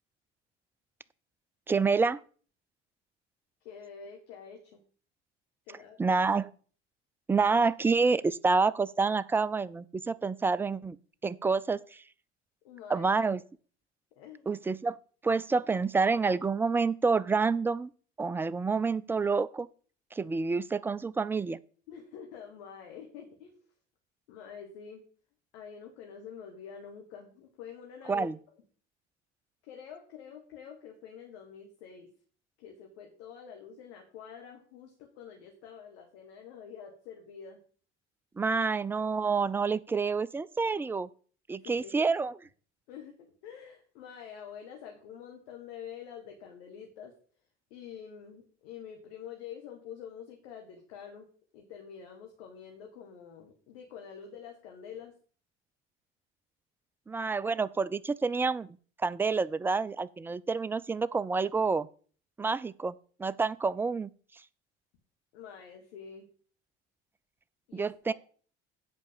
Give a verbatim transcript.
Quémela. ¿Qué, qué ha hecho? ¿Qué ha hecho? Nada, nada, aquí estaba acostada en la cama y me puse a pensar en, en cosas. Mae, Mae, us- ¿usted se ha puesto a pensar en algún momento random o en algún momento loco que vivió usted con su familia? mae, mae, sí. Hay uno que no se me olvida nunca. Fue en una Navidad. ¿Cuál? Creo, creo, creo que fue en el dos mil seis, que se fue toda la luz en la cuadra justo cuando ya estaba la cena de Navidad servida. Mae, no, no le creo, ¿es en serio? ¿Y qué Sí. hicieron? Mae, abuela sacó un montón de velas, de candelitas y, y mi primo Jason puso música desde el carro y terminamos comiendo como, di, con la luz de las candelas. Mae, bueno, por dicha tenían candelas, ¿verdad? Al final terminó siendo como algo mágico, no tan común. Mae, sí. Y Yo, te, usted.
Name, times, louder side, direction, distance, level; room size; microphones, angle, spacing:
voice 1, 1.7-2.2 6.0-6.5 7.3-11.0 11.2-12.0 12.9-13.4 14.5-15.0 15.2-17.9 18.2-19.7 20.1-21.6 28.1-28.4 38.4-41.1 41.5-42.3 57.1-58.7 59.0-61.9 62.4-62.9 63.2-64.1 67.7-68.1, right 4 dB, 5° right, 0.3 m, -28 dB
voice 2, 3.6-4.8 5.7-6.2 12.6-13.1 14.1-14.5 21.9-23.6 24.3-25.0 25.5-28.3 29.6-32.1 32.6-37.6 41.6-41.9 42.9-47.1 47.7-51.3 51.5-55.1 65.3-66.3 67.7-68.1, left 7 dB, 65° left, 1.9 m, -47 dB
8.2 x 4.9 x 7.2 m
hypercardioid pair, 70°, 35 cm